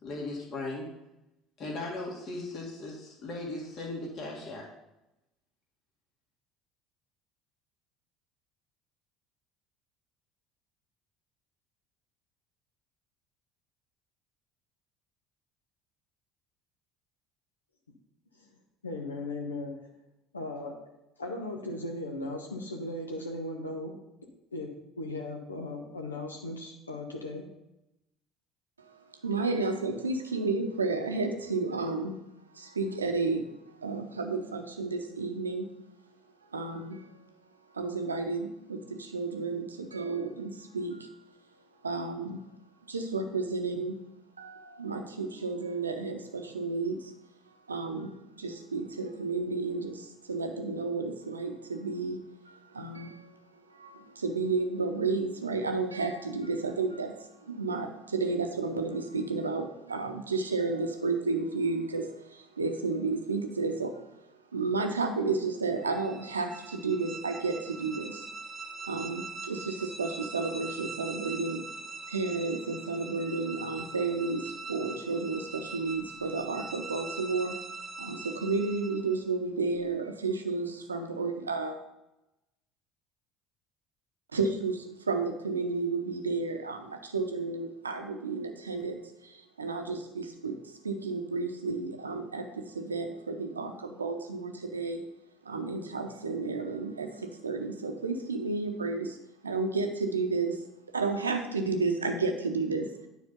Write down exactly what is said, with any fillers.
Lady Spring. And I don't see Sisters Lady send the cash out. Amen, amen. Uh, I don't know if there's any announcements today. Does anyone know if we have uh, announcements uh, today? My announcement, please keep me in prayer. I had to um, speak at a uh, public function this evening. Um, I was invited with the children to go and speak, um, just representing my two children that have special needs. Um, just speak to the community and just to let them know what it's like to be um, to be able to raise, right? I don't have to do this. I think that's my, today that's what I'm going to be speaking about, um, just sharing this briefly with you because there's going to be speaking today. So my topic is just that I don't have to do this, I get to do this. Um, it's just a special celebration, celebrating parents and celebrating um, families for children with special needs for the Ark of Baltimore. Um, so community leaders will be there, officials from the uh, officials from the community will be there. Um, my children and I will be in attendance, and I'll just be sp- speaking briefly um, at this event for the Ark of Baltimore today um, in Towson, Maryland at six thirty. So please keep me in your prayers. I don't get to do this. I don't have to do this. I get to do this.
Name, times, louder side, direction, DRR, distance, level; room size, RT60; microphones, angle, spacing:
voice 1, 0.0-0.9 1.6-4.7, left 2 dB, 45° left, -2 dB, 2.0 m, -37 dB
voice 2, 18.8-19.9 20.3-20.8 21.2-23.9 24.5-27.4, left 2 dB, 85° left, 1 dB, 0.9 m, -37 dB
voice 3, 29.2-32.2 32.5-33.5 33.8-35.7 36.5-37.1 37.7-41.1 41.8-42.4 42.9-44.0 44.4-47.1 47.7-52.2 52.5-53.4 53.7-64.0 64.5-68.3 68.8-71.6 72.1-77.5 78.0-81.8 84.3-95.0 95.4-99.2 99.4-100.6 100.9-102.9, right 3 dB, 85° right, 5 dB, 0.7 m, -32 dB
sound 1, 65.8-79.2, right 4 dB, 25° right, 1.1 m, -42 dB
9.3 x 4.2 x 5.3 m, 0.91 s
figure-of-eight pair, 65°, 0 cm